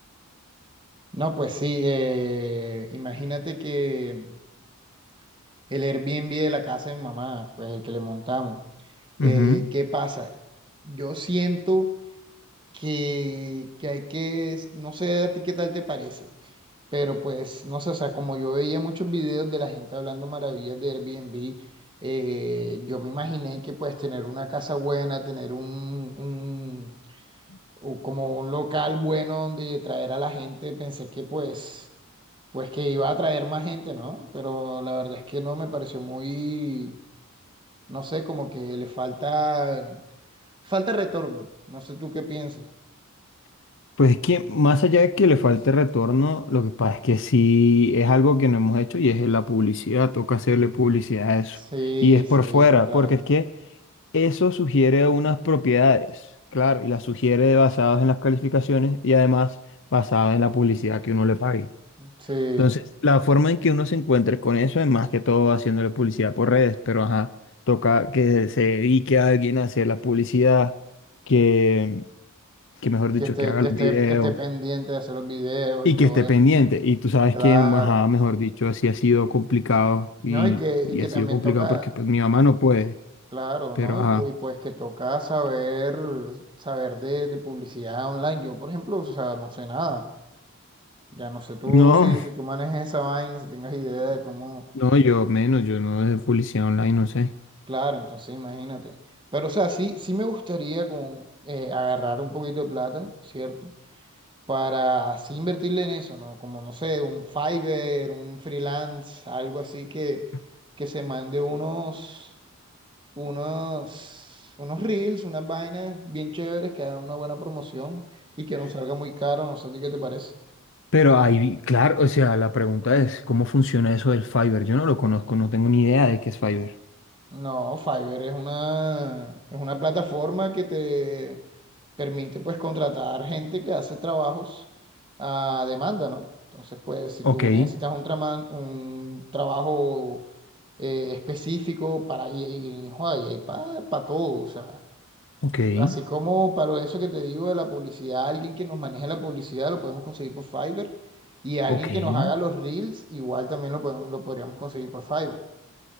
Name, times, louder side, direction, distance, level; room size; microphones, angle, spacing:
voice 1, 1.1-4.3 5.7-8.6 9.2-10.3 10.8-11.9 12.7-16.3 16.9-21.6 22.0-26.9 27.8-31.9 32.5-36.9 37.9-40.0 40.6-42.7 51.7-53.2 62.0-62.8 73.2-76.3 77.3-78.1 80.2-81.9 83.3-90.0 91.1-94.6 97.7-98.9 99.3-103.7 104.5-110.2 110.8-112.3 113.2-118.0 118.4-120.3 127.3-131.4 132.0-134.6 135.2-140.2 140.8-144.8 145.7-150.9 151.4-155.4, right 1 dB, 25° right, 2.3 m, -29 dB
voice 2, 9.2-9.7 44.0-51.6 52.0-53.5 54.1-56.2 56.5-59.5 59.9-61.7 62.6-67.3 67.7-70.7 71.3-72.0 72.8-74.3 75.8-80.6 80.9-82.9 83.8-84.2 91.7-92.2 94.7-97.3 120.9-126.7 137.2-137.7 145.4-145.9 151.7-152.3, left 4 dB, 60° left, 0.7 m, -20 dB
24.0 x 18.0 x 6.7 m
head